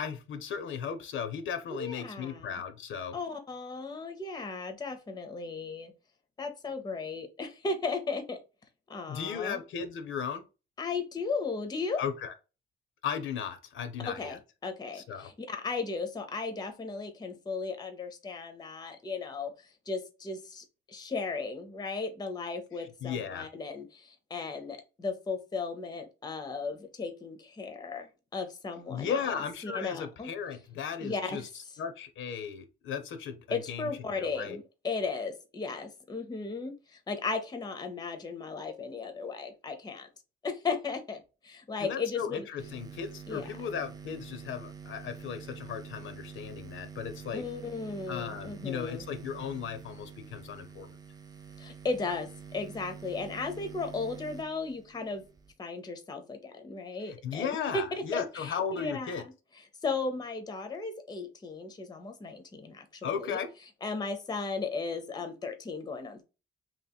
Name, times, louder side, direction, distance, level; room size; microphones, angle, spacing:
voice 1, 0.0-3.2 9.1-10.5 12.0-12.3 13.0-14.4 14.9-15.3 22.8-23.5 28.9-31.4 31.8-33.9 34.2-34.6 41.8-47.4 48.1-50.9 57.1-59.2 63.0-63.5, left 7 dB, 70° left, 0.6 m, -36 dB
voice 2, 1.8-2.5 3.1-5.9 6.4-8.4 8.9-9.6 10.8-12.0 14.1-28.1 28.3-29.2 29.6-30.3 31.0-31.5 33.5-40.1 40.4-42.5 43.3-43.5 47.3-49.1 51.6-55.2 55.6-57.8 58.1-59.3 59.8-63.4 63.8-66.2, left 4 dB, 20° left, 0.6 m, -36 dB
sound 1, 42.6-55.5, right 6 dB, 20° right, 0.4 m, -47 dB
3.0 x 2.9 x 4.1 m
cardioid pair, 160°, 21 cm